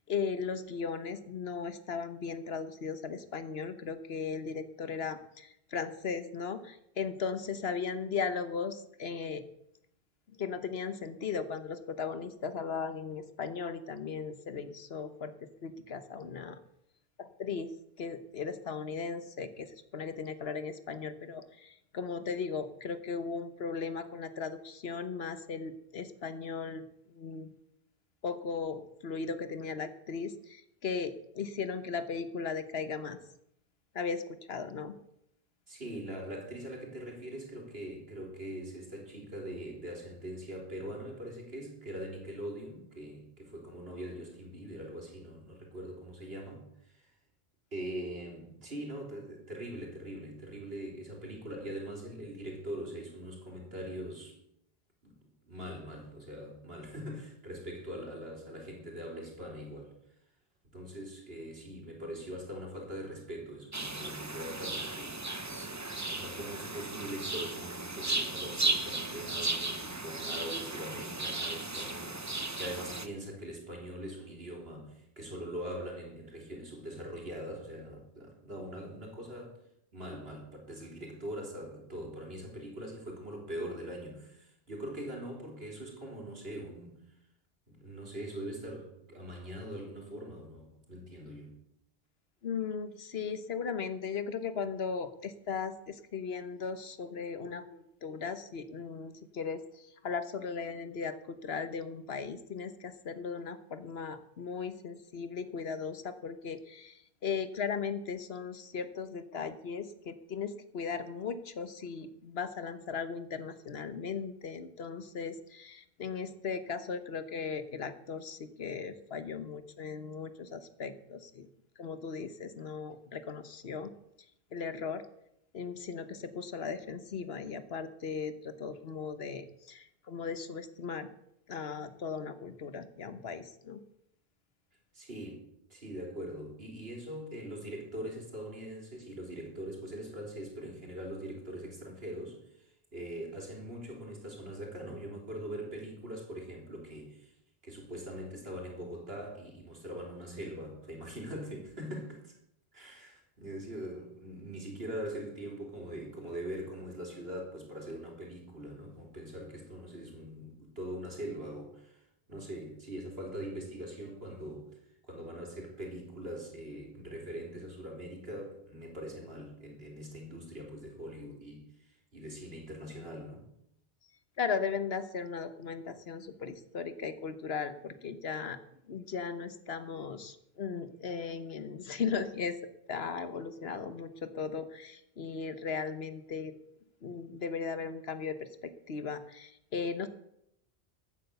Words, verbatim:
Eh, los guiones no estaban bien traducidos al español, creo que el director era francés, ¿no? Entonces habían diálogos eh, que no tenían sentido cuando los protagonistas hablaban en español y también se le hizo fuertes críticas a una actriz que era estadounidense, que se supone que tenía que hablar en español, pero como te digo, creo que hubo un problema con la traducción, más el español mm, poco fluido que tenía la actriz, que hicieron que la película decaiga más. Había escuchado, ¿no? Sí, la, la actriz a la que te refieres creo que, creo que es esta chica de, de ascendencia peruana, me parece que es, que era de Nickelodeon, que, que fue como novia de Justin Bieber, algo así, no, no recuerdo cómo se llama. Eh, sí, no, te- te- terrible, terrible, terrible esa película. Y además el, el director, o sea, hizo unos comentarios mal, mal, o sea, mal respecto a, la, a las- a la gente de habla hispana igual. Entonces, eh, sí, me pareció hasta una falta de respeto eso, como que la gente de acá como que, o sea, ¿cómo es posible que solo como que usted quiere saber absolutamente nada de México, nada de Sudamérica, nada de España? Que además piensa que el español es un idioma que solo lo hablan en, en regiones subdesarrolladas, o sea, no, una, una cosa mal, mal, desde el director hasta todo. Para mí esa película sí fue como lo peor del año. Yo creo que ganó porque eso es como, no sé, un, no sé, eso debe estar amañado de alguna forma, ¿o no? No entiendo yo. Mm, sí, seguramente. Yo creo que cuando estás escribiendo sobre una cultura, si, mm, si quieres hablar sobre la identidad cultural de un país, tienes que hacerlo de una forma muy sensible y cuidadosa porque eh, claramente son ciertos detalles que tienes que cuidar mucho si vas a lanzar algo internacionalmente. Entonces, en este caso creo que el actor sí que falló mucho en muchos aspectos y como tú dices, no reconoció el error, em, sino que se puso a la defensiva y aparte trató como de, como de subestimar a toda una cultura y a un país, ¿no? Sí, sí, de acuerdo. Y, y eso, eh, los directores estadounidenses y los directores, pues eres francés, pero en general los directores extranjeros eh, hacen mucho con estas zonas de acá, ¿no? Yo me acuerdo ver películas, por ejemplo, que, que supuestamente estaban en Bogotá y mostraban una selva, o sea, imagínate. Yo decía, ni siquiera darse el tiempo como de, como de ver cómo es la ciudad, pues para hacer una película, ¿no? Como pensar que esto, no sé, es un, toda una selva o, no sé, sí, esa falta de investigación cuando, cuando van a hacer películas eh, referentes a Sudamérica, me parece mal en, en esta industria, pues, de Hollywood y, y de cine internacional, ¿no? Claro, deben de hacer una documentación súper histórica y cultural porque ya, ya no estamos mm, en el siglo diez, ha evolucionado mucho todo y realmente mm, debería de haber un cambio de perspectiva. Eh, no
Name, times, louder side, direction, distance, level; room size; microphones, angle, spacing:
voice 1, 0.1-9.4 10.4-15.3 15.6-16.6 17.2-17.7 18.0-19.7 19.9-27.5 28.2-33.2 33.9-35.0 92.4-121.5 121.8-123.9 124.5-125.0 125.5-131.1 131.5-133.8 174.4-178.6 178.9-182.5 182.9-186.6 187.0-188.4 188.6-190.1, left 5 dB, 75° left, 1.3 m, -37 dB
voice 2, 35.7-47.1 47.7-54.4 55.0-55.2 55.5-59.9 60.7-65.4 66.0-79.6 79.9-87.0 87.7-91.5 134.9-135.4 135.7-147.3 147.6-152.3 152.7-162.0 162.3-173.4, equal, 70° right, 3.8 m, -42 dB
sound 1, 63.7-73.1, right 2 dB, 20° right, 0.8 m, -35 dB
15.0 x 9.1 x 6.7 m
omnidirectional pair, 1.1 m